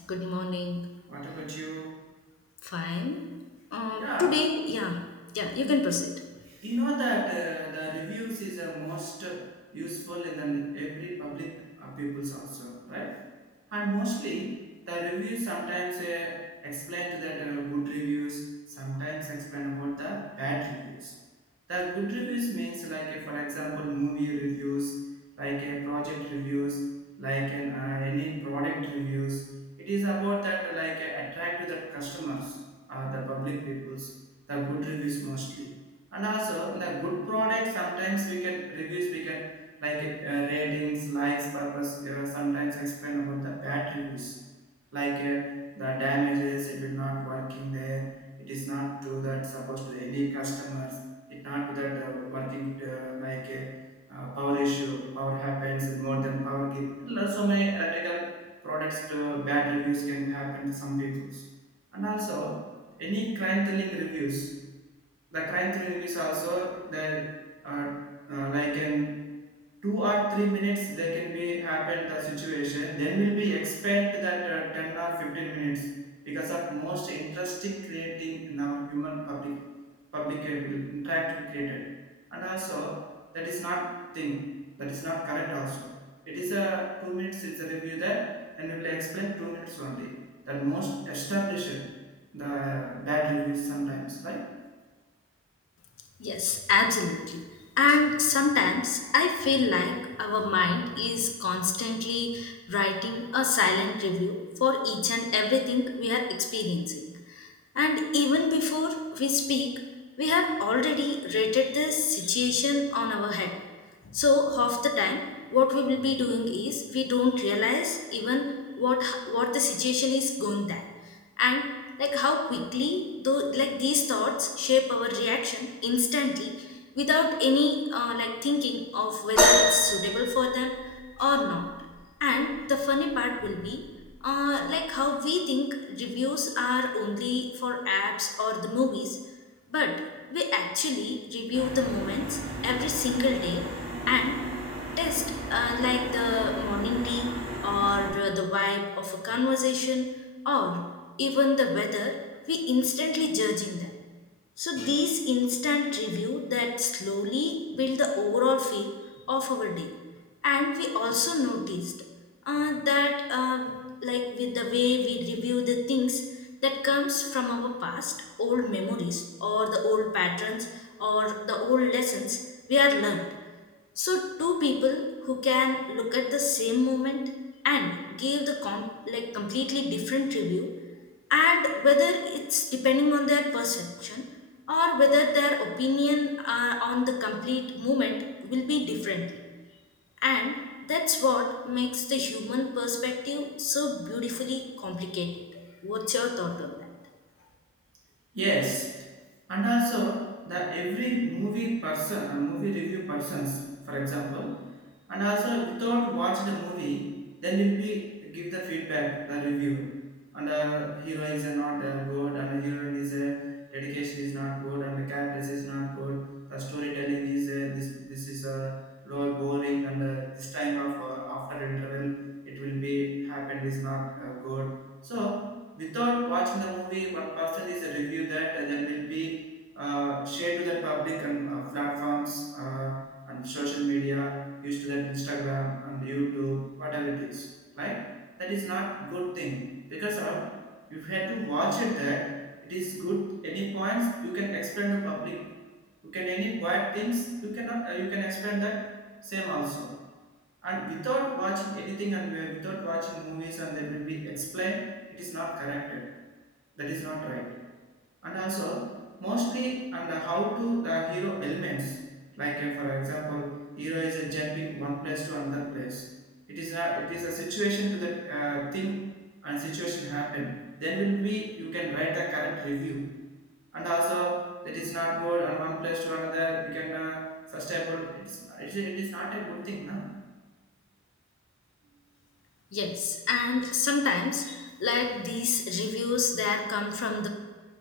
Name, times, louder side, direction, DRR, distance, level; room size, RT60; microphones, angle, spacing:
voice 1, 0.1-0.9 2.6-3.2 3.7-5.1 5.3-6.1 96.2-97.4 97.8-107.5 107.7-109.7 110.2-113.5 114.1-120.8 121.4-121.7 122.0-130.8 131.2-131.7 132.2-133.8 134.2-139.2 139.7-140.0 140.3-143.6 144.1-144.4 145.0-145.2 145.5-147.3 147.6-150.1 150.5-150.9 151.2-152.2 152.5-153.9 154.6-158.9 159.3-159.9 160.4-161.9 162.5-163.8 164.0-166.2 166.6-172.4 172.7-173.3 174.0-177.2 177.6-180.7 181.3-184.3 184.7-189.4 190.2-196.9 282.7-287.3, left 4 dB, 80° left, 5 dB, 0.4 m, -27 dB
voice 2, 1.1-2.0 4.0-4.4 5.6-5.8 6.5-9.5 9.7-13.2 13.7-14.5 14.9-21.1 21.7-24.9 25.4-26.8 27.2-32.6 32.9-34.1 34.5-35.7 36.1-39.5 39.8-44.4 44.9-51.0 51.3-53.7 54.1-58.3 58.6-61.4 61.9-62.6 63.0-64.6 65.3-67.3 67.6-68.0 68.3-69.2 69.8-75.9 76.3-79.6 80.1-81.8 82.3-83.0 83.3-84.5 84.8-85.9 86.3-88.3 88.6-90.1 90.5-91.9 92.3-94.5 198.3-198.9 199.5-204.6 205.1-207.1 207.4-210.0 210.3-213.5 213.7-222.2 222.4-224.8 225.0-225.4 225.8-229.4 229.7-237.5 237.7-238.0 238.4-240.5 240.9-242.3 242.6-245.4 246.0-248.8 249.2-249.9 250.6-256.0 256.8-257.5 258.2-258.9 259.2-262.1 262.4-266.0 266.5-269.1 269.4-273.1 273.7-280.1, right 1 dB, 85° right, -2 dB, 0.9 m, -31 dB
sound 1, 129.4-131.3 132.9-133.0 133.8-134.0 135.0-135.1, left 1 dB, 5° left, 0.7 m, -23 dB
sound 2, 141.5-148.1, right 1 dB, 30° right, 0.7 m, -35 dB
5.0 x 2.6 x 3.1 m, 1.3 s
head